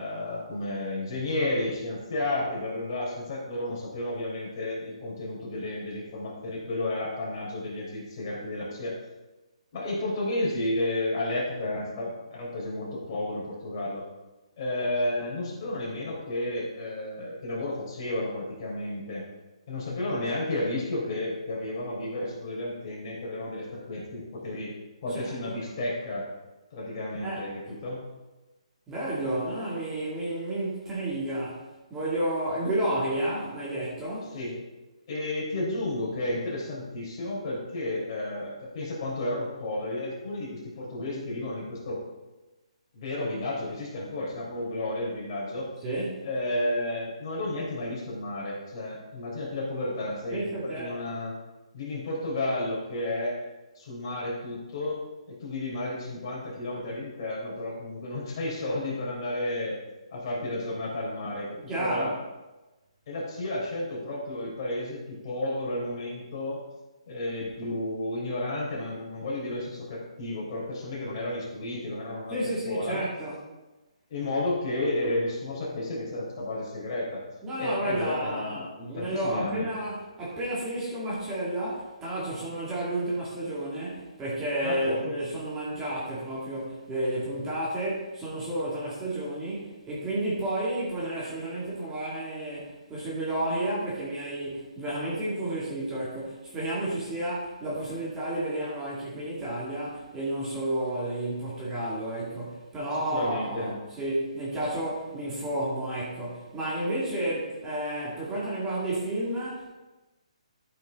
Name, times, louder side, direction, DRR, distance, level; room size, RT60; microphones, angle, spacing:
voice 1, 0.0-9.0 9.7-14.0 14.6-19.2 19.7-24.7 25.0-26.3 26.7-28.0 34.3-34.6 35.1-42.0 42.9-45.7 46.2-51.4 51.7-53.4 53.8-55.0 55.3-59.8 60.1-62.1 63.1-66.6 67.1-73.0 74.1-77.2 77.6-79.6 84.6-85.1 103.1-103.8, left 1 dB, 40° left, -4 dB, 3.7 m, -32 dB
voice 2, 28.9-31.6 31.9-34.3 45.8-46.2 50.3-51.0 61.7-62.1 72.3-73.4 77.4-109.7, right 1 dB, 15° right, -7 dB, 2.5 m, -31 dB
13.0 x 5.9 x 3.9 m, 1.1 s
hypercardioid pair, 150°, 4 cm